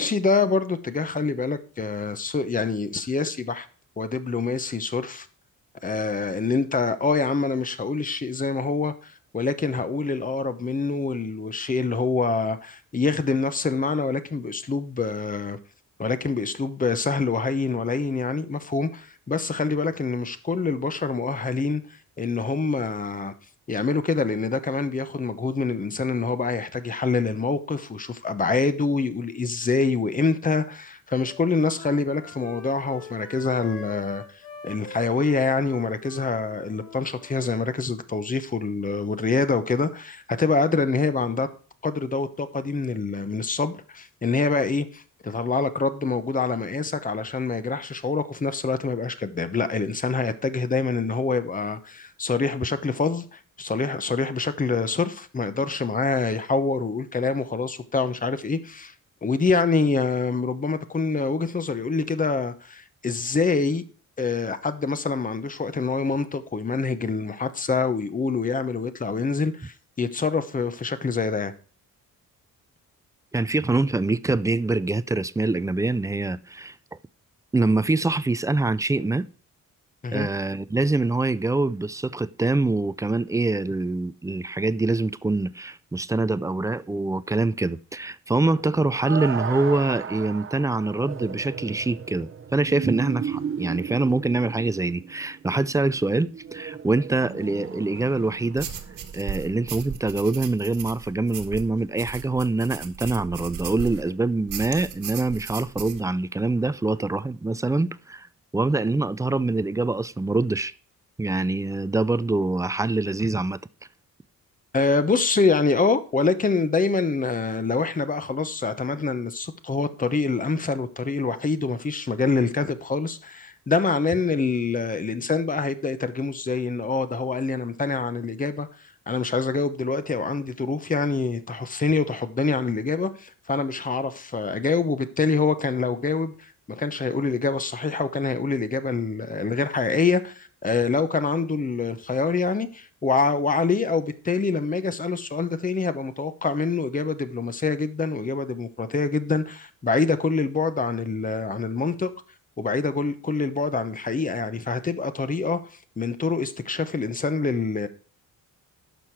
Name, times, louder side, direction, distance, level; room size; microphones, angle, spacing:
voice 1, 0.0-3.7 4.0-5.3 5.8-15.6 16.0-21.8 22.2-23.3 23.7-34.2 34.6-41.5 41.8-58.9 59.2-63.8 64.2-71.5 80.0-80.3 114.7-128.7 129.1-152.1 152.6-155.6 156.0-157.9, left 4 dB, 25° left, 0.9 m, -25 dB
Wind instrument woodwind instrument, 31.2-37.6, left 3 dB, 65° left, 4.8 m, -43 dB
voice 2, 73.3-76.8 77.5-79.3 80.1-98.7 99.1-108.3 108.5-110.7 111.2-113.6, right 2 dB, 10° right, 0.3 m, -24 dB
sound 1, 88.6-99.6 100.3-100.4, right 8 dB, 40° right, 0.8 m, -35 dB
sound 2, 98.6-104.1 104.5-106.0, right 8 dB, 75° right, 1.7 m, -36 dB
11.5 x 6.6 x 4.6 m
cardioid pair, 130°, 33 cm